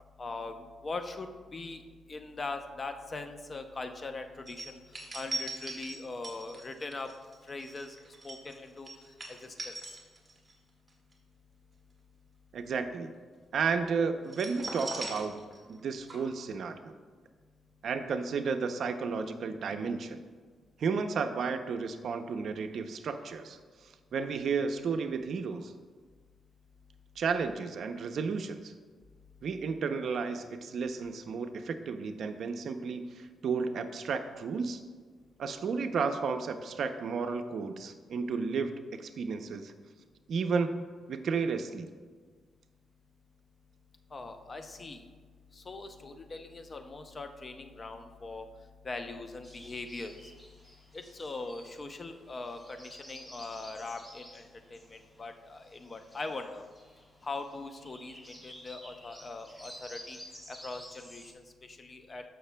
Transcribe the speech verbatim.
uh, what should be in that that sense uh, culture and tradition are literally uh, written up phrases spoken into existence. Exactly. And uh, when we talk about this whole scenario and consider the psychological dimension, humans are wired to respond to narrative structures. When we hear a story with heroes, challenges, and resolutions, we internalize its lessons more effectively than when simply told abstract rules. A story transforms abstract moral codes into lived experiences, even vicariously. Uh, I see. So storytelling is almost our training ground for values and behaviors. It's a social uh, conditioning uh, wrapped in entertainment. But uh, in what I wonder, how do stories maintain their author- uh, authority across generations, especially at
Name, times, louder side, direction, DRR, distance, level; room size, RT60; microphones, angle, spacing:
voice 1, 0.2-0.6 0.8-1.8 2.1-4.8 5.1-7.1 7.5-7.9 8.2-8.9 9.3-9.7 44.1-45.0 45.6-48.4 48.8-50.2 51.1-54.4 54.7-56.6 57.2-60.2 60.5-61.2 61.8-62.2, left 3 dB, 30° left, 7 dB, 0.6 m, -41 dB
sound 1, 4.5-10.5 10.9-11.1 14.3-15.8 16.1-16.2, right 3 dB, 20° right, 1.7 m, -40 dB
voice 2, 12.5-13.1 13.5-16.9 17.8-20.2 20.8-23.6 24.1-25.7 27.2-28.7 29.4-34.8 35.4-39.7 40.3-40.8 41.1-41.9, right 5 dB, 65° right, 8 dB, 0.5 m, -33 dB
sound 2, 49.4-61.3, equal, 10° left, 1.3 m, -52 dB
14.0 x 5.7 x 2.2 m, 1.5 s
cardioid pair, 110°, 0 cm